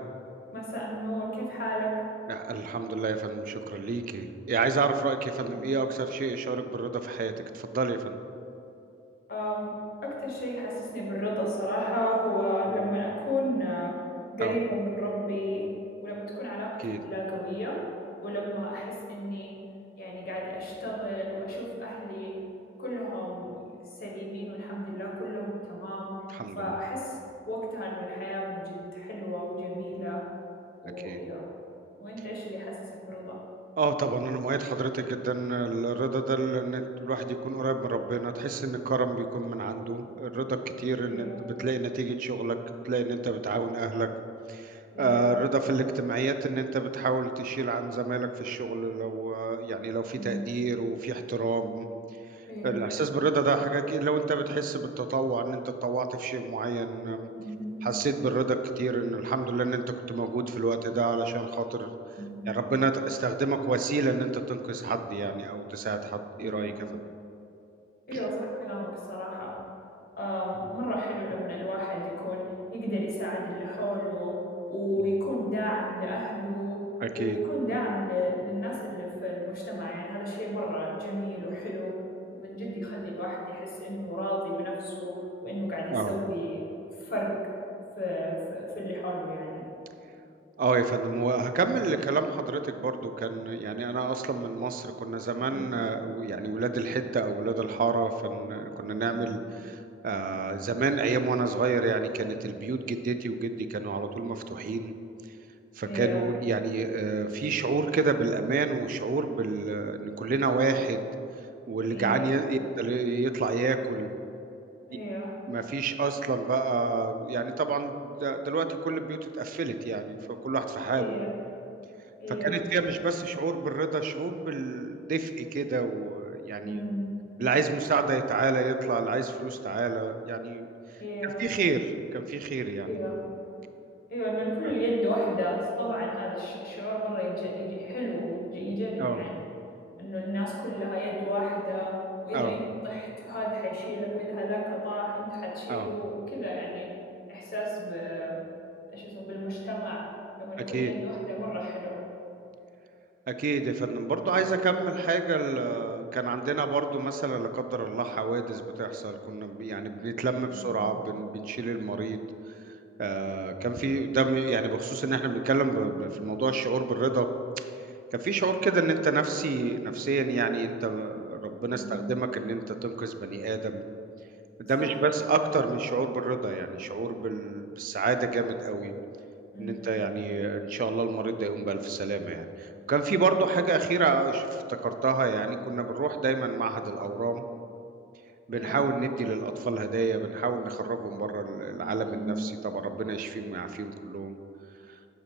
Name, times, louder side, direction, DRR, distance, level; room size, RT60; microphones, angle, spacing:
voice 1, 0.5-2.0 5.5-5.6 9.3-9.7 10.0-14.0 14.3-15.6 16.0-17.8 18.2-19.5 20.0-22.3 22.8-23.5 24.0-26.1 26.5-27.2 27.5-30.2 30.8-31.4 32.0-33.4 41.0-41.4 44.9-45.3 50.1-50.5 52.4-52.8 57.4-57.8 62.2-62.5 66.4-66.8 68.1-69.5 70.2-74.4 74.6-76.8 77.1-81.9 82.3-85.1 85.4-86.6 87.0-87.3 88.0-89.6 95.4-95.6 99.0-99.3 105.8-106.2 111.9-112.4 114.9-115.3 120.9-121.3 122.2-122.6 126.6-127.1 131.0-131.4 132.8-133.1 134.1-139.3 140.0-142.0 142.2-146.9 147.3-148.4 148.9-150.0 150.4-152.0 160.5-160.8 171.7-172.0 174.8-174.9 179.5-179.9 188.5-188.8 191.8-192.4, equal, 55° left, -3 dB, 1.4 m, -33 dB
voice 2, 2.3-8.2 14.4-14.5 16.8-17.0 26.3-26.8 31.0-31.2 33.8-42.6 42.8-44.1 44.5-51.9 52.6-57.3 57.8-61.9 62.5-67.0 68.1-68.2 75.0-75.1 77.0-77.4 85.9-86.1 90.6-104.9 105.8-111.0 111.7-114.1 115.5-121.1 122.4-126.8 127.4-130.7 131.2-133.0 134.6-134.7 139.0-139.2 142.3-142.6 145.7-145.9 150.7-150.9 153.3-162.2 163.0-167.3 168.1-173.8 174.6-178.9 179.6-187.4 188.5-194.4, right 4 dB, 50° right, 10 dB, 0.3 m, -29 dB
7.9 x 2.8 x 6.0 m, 2.7 s
head